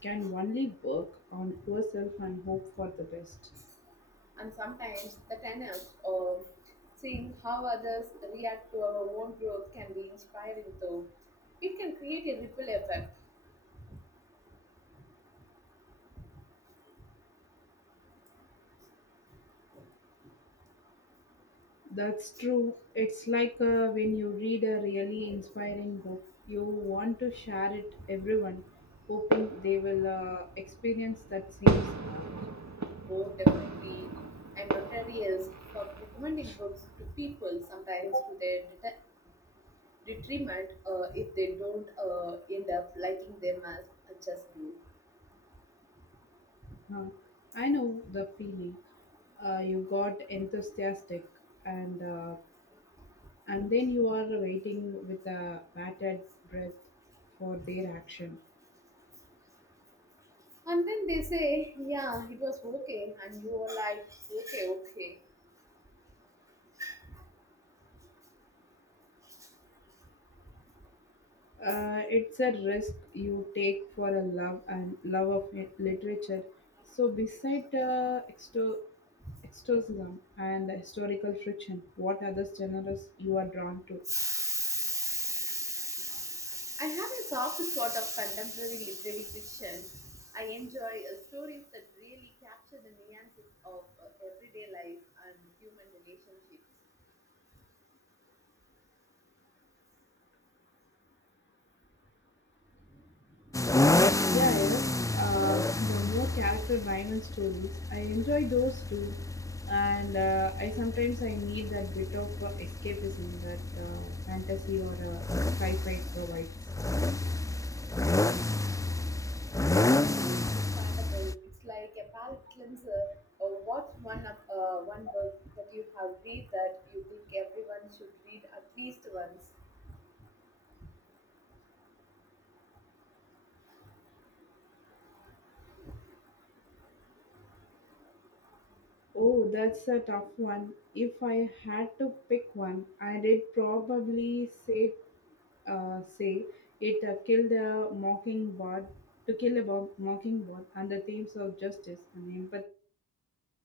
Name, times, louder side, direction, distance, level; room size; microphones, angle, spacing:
voice 1, 0.0-3.3 21.9-26.2 26.5-28.6 29.1-30.5 30.8-32.3 36.4-36.6 38.1-38.2 46.9-47.1 47.5-48.8 49.4-51.2 51.6-52.4 53.5-56.2 56.5-56.7 57.4-58.4 71.6-72.9 73.1-76.4 76.9-78.8 79.5-84.0 104.3-104.9 105.1-109.1 109.7-115.2 115.6-116.5 139.1-144.9 145.7-146.5 146.8-148.9 149.3-152.6, left 2 dB, 30° left, 1.9 m, -32 dB
voice 2, 4.4-6.4 7.0-11.0 11.6-13.0 25.2-25.4 33.1-34.1 34.6-35.5 35.7-36.7 37.0-38.9 40.1-43.8 44.3-44.7 60.7-64.0 64.3-65.1 66.8-66.9 84.1-89.9 90.3-91.6 92.0-92.5 93.1-93.2 93.6-93.8 94.2-95.3 120.0-121.3 121.6-123.1 123.4-125.3 125.7-127.0 127.3-128.4 128.8-129.3 135.8-135.9, equal, 10° right, 3.3 m, -36 dB
sound 1, 27.2-37.0, right 3 dB, 45° right, 2.0 m, -33 dB
sound 2, 103.5-121.3, left 2 dB, 10° left, 0.4 m, -31 dB
15.0 x 5.1 x 3.8 m
cardioid pair, 45°, 40 cm